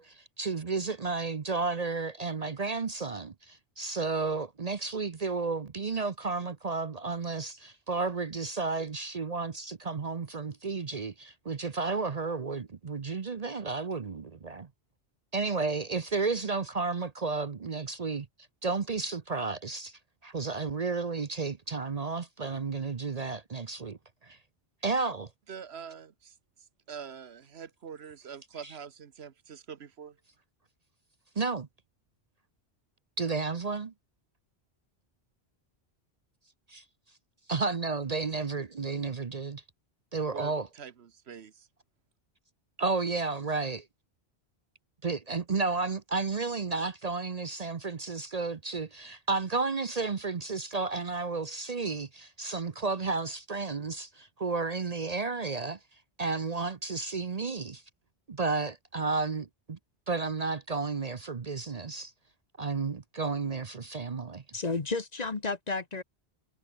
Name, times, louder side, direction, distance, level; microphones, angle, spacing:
voice 1, 0.0-14.7 15.3-18.3 18.6-19.9 20.2-24.0 24.2-24.4 24.8-25.3 31.4-31.7 33.2-33.9 36.7-36.8 37.5-39.6 40.1-40.7 42.8-43.8 45.0-55.8 56.2-57.8 58.3-59.8 60.1-62.1 62.6-64.4, right 4 dB, 40° right, 0.8 m, -32 dB
voice 2, 25.5-26.3 26.9-30.2 40.3-41.7, right 7 dB, 75° right, 1.3 m, -44 dB
voice 3, 64.5-66.0, left 3 dB, 40° left, 1.4 m, -32 dB
omnidirectional pair, 1.1 m